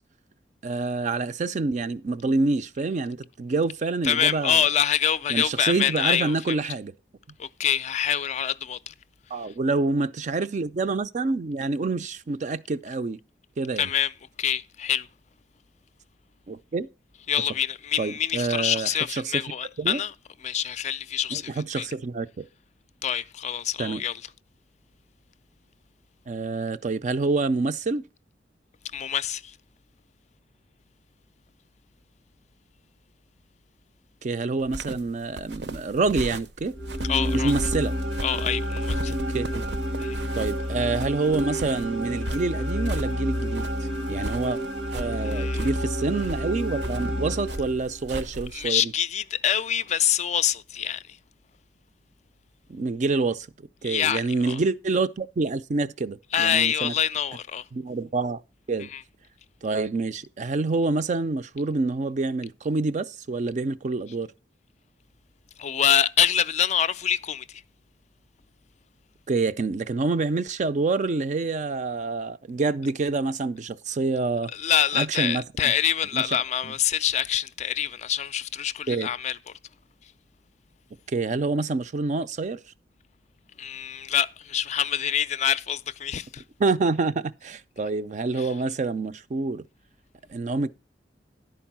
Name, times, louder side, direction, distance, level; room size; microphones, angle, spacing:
voice 1, 0.6-4.7 5.3-6.9 9.3-13.2 13.6-13.9 16.5-16.9 18.0-19.4 19.8-20.0 21.3-22.5 23.8-24.0 26.3-28.0 34.2-36.8 37.3-37.9 39.1-39.7 40.3-44.6 44.9-48.9 52.7-53.5 53.8-56.9 57.7-58.4 58.7-58.9 59.6-64.3 69.3-74.5 74.9-75.4 76.1-76.4 76.6-76.7 78.9-79.1 81.1-82.6 86.6-89.6 90.3-90.7, right 3 dB, 45° right, 0.4 m, -27 dB
voice 2, 4.0-6.6 7.4-8.9 13.8-14.1 14.4-15.1 17.3-20.1 20.4-21.9 23.0-24.1 28.9-29.5 37.1-37.5 38.2-39.1 40.0-40.2 45.2-45.7 48.5-51.0 53.8-54.6 56.3-57.6 58.9-59.0 65.6-67.4 74.5-79.4 83.6-86.4 88.4-88.5, left 9 dB, 40° left, 0.4 m, -25 dB
sound 1, 34.6-48.7, right 1 dB, 70° right, 0.8 m, -37 dB
sound 2, 36.7-48.1, equal, 90° right, 1.4 m, -29 dB
11.0 x 4.6 x 6.0 m
head